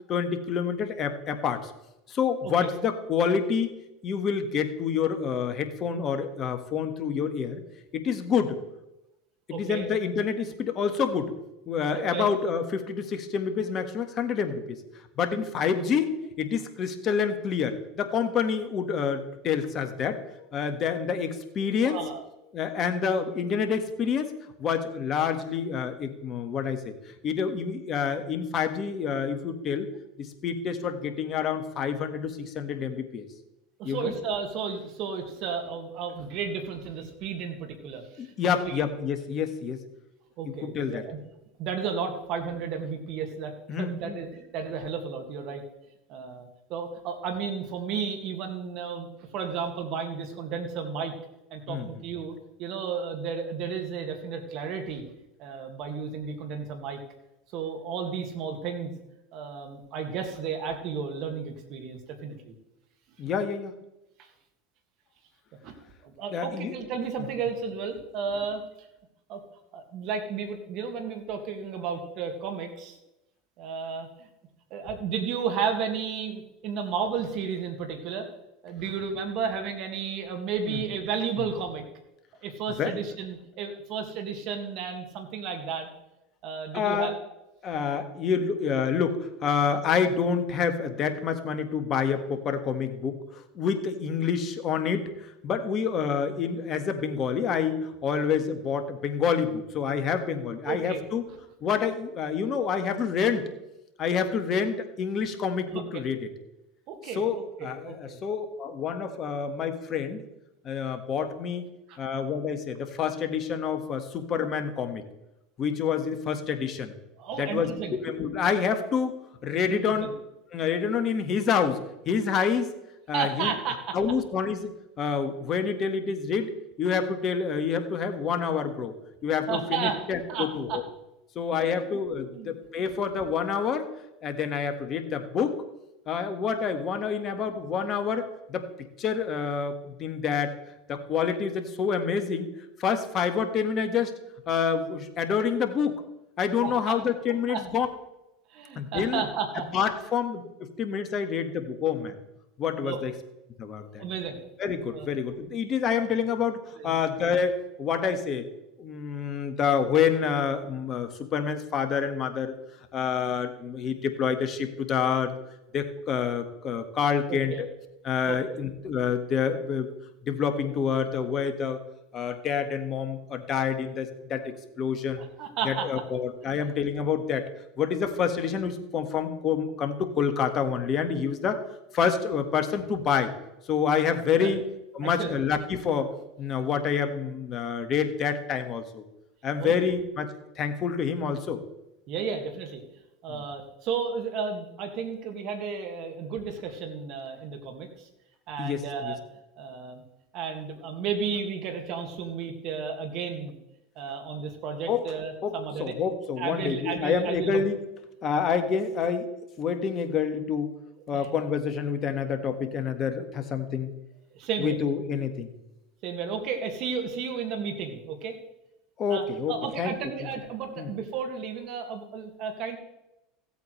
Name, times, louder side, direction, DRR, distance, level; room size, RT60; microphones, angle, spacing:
voice 1, 0.1-1.7 2.1-3.7 4.0-7.6 7.9-8.6 9.5-11.3 11.7-14.8 15.2-20.2 20.5-22.0 22.5-24.3 24.6-26.9 27.2-29.9 30.2-33.3 33.8-34.1 38.2-39.8 40.6-41.0 43.7-44.2 51.7-51.9 63.2-63.7 66.3-66.7 80.7-80.8 82.8-82.9 86.7-87.1 87.6-101.2 101.6-103.4 104.0-106.3 107.1-110.2 110.6-111.7 112.0-115.0 115.6-116.9 117.4-119.1 119.4-120.1 120.5-121.8 122.0-122.7 123.1-123.5 123.9-124.7 125.0-126.5 126.8-128.9 129.2-130.8 131.3-133.9 134.2-135.6 136.1-138.6 139.0-140.5 140.9-142.5 142.8-144.1 144.5-145.9 146.4-147.9 148.7-149.2 149.7-152.1 152.6-153.1 153.6-154.0 154.6-158.4 158.8-162.5 162.9-165.3 165.7-167.7 168.0-169.9 170.3-171.8 172.1-175.2 175.6-177.5 177.8-181.6 181.9-183.3 183.7-184.6 184.9-186.1 186.4-189.0 189.4-190.3 190.6-191.6 193.3-193.4 198.6-199.1 204.9-205.0 205.4-205.5 205.8-207.8 208.2-209.3 209.6-210.7 211.1-213.9 214.6-215.5 219.0-219.9 220.8-220.9, left 6 dB, 40° left, 7 dB, 1.7 m, -28 dB
voice 2, 9.5-9.9 11.9-12.3 21.8-22.2 33.8-38.9 40.4-41.2 41.6-45.6 46.1-49.1 49.3-51.1 51.5-55.1 55.4-57.0 57.5-58.9 59.3-62.5 65.6-65.7 66.0-68.6 69.3-69.4 69.7-73.0 73.6-74.3 74.7-78.3 78.6-81.8 82.4-85.9 86.4-87.1 100.6-101.0 101.3-101.4 105.7-106.0 106.9-108.2 111.9-112.0 117.2-117.9 119.7-120.1 123.1-124.0 129.5-130.0 130.3-130.8 131.5-131.8 132.3-132.5 146.6-147.0 147.3-147.6 148.5-149.7 152.8-153.0 154.0-154.4 154.9-155.1 156.8-156.9 167.3-167.6 168.2-168.6 175.2-176.0 176.5-176.6 184.4-184.5 185.0-185.4 189.6-189.7 192.1-192.8 193.2-198.1 198.5-199.2 199.6-200.0 200.3-203.6 204.0-206.0 206.4-207.6 211.1-211.3 214.3-214.8 216.0-218.4 219.1-222.8, right 6 dB, 55° right, 4 dB, 2.1 m, -33 dB
16.5 x 8.3 x 3.3 m, 0.91 s
hypercardioid pair, 95°, 0 cm